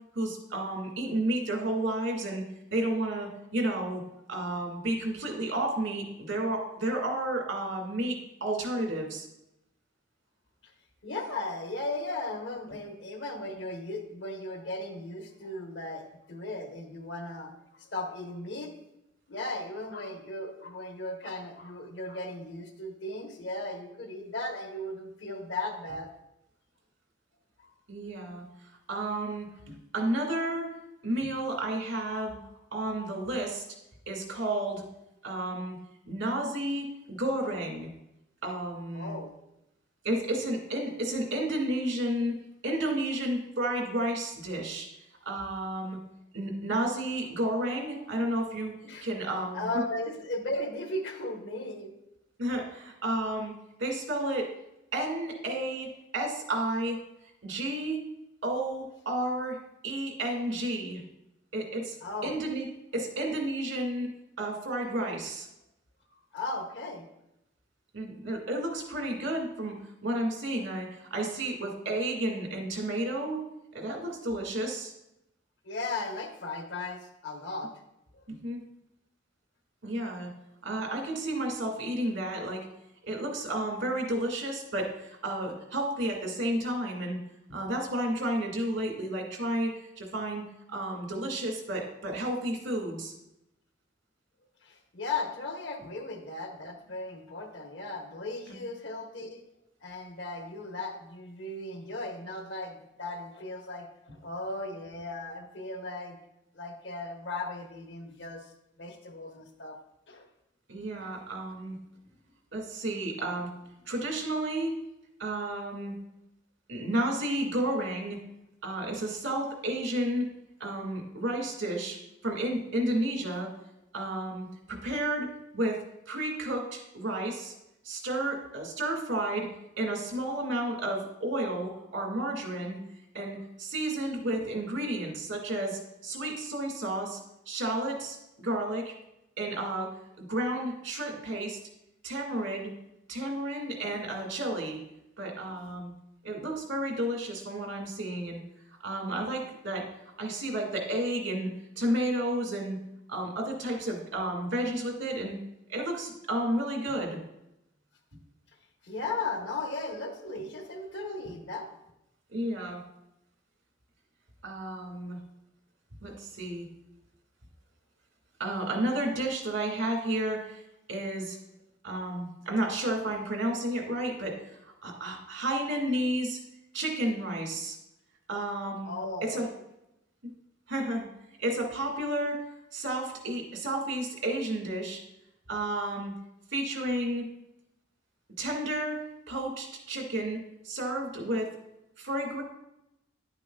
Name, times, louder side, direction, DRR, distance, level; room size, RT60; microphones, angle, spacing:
voice 1, 0.1-2.4 2.7-4.0 4.3-9.3 27.9-28.4 28.9-30.7 31.0-32.4 32.7-33.6 34.1-34.8 35.2-35.8 36.1-37.9 38.4-39.1 40.0-44.9 45.3-46.0 46.3-48.7 49.0-49.8 52.4-53.5 53.8-54.5 54.9-57.0 57.4-58.0 58.4-61.0 61.5-62.0 62.2-62.7 62.9-64.1 64.4-65.5 67.9-69.7 70.0-73.4 73.7-74.9 78.3-78.6 79.8-80.3 80.6-82.6 83.0-87.2 87.5-93.1 110.7-111.8 112.5-113.5 113.9-114.8 115.2-115.9 116.7-118.2 118.6-120.3 120.6-123.5 123.9-125.3 125.5-127.5 127.8-129.5 129.8-132.8 133.1-137.2 137.5-138.9 139.4-139.9 140.2-141.6 142.0-142.7 143.1-144.8 145.2-145.9 146.2-148.4 148.8-149.8 150.2-151.5 151.8-152.8 153.1-155.4 155.7-157.2 162.3-162.8 164.4-165.2 166.0-166.7 168.4-170.6 170.9-171.4 171.8-174.4 174.6-176.4 176.7-177.8 178.3-178.9 179.2-179.5 180.7-181.1 181.4-182.4 182.7-185.0 185.5-186.1 186.5-187.3 188.4-189.0 189.3-191.5 192.0-192.4, right 1 dB, 90° right, 1 dB, 2.1 m, -32 dB
voice 2, 11.0-18.7 19.3-26.1 27.6-27.7 38.9-39.3 48.8-49.1 49.4-51.9 62.0-62.4 63.1-63.3 66.3-67.1 75.6-77.7 94.6-99.4 99.8-106.2 106.5-108.5 108.8-109.8 110.1-110.3 111.0-111.1 158.8-161.7 178.8-179.4, left 2 dB, 70° left, 3 dB, 1.2 m, -36 dB
10.5 x 8.0 x 2.3 m, 0.86 s
head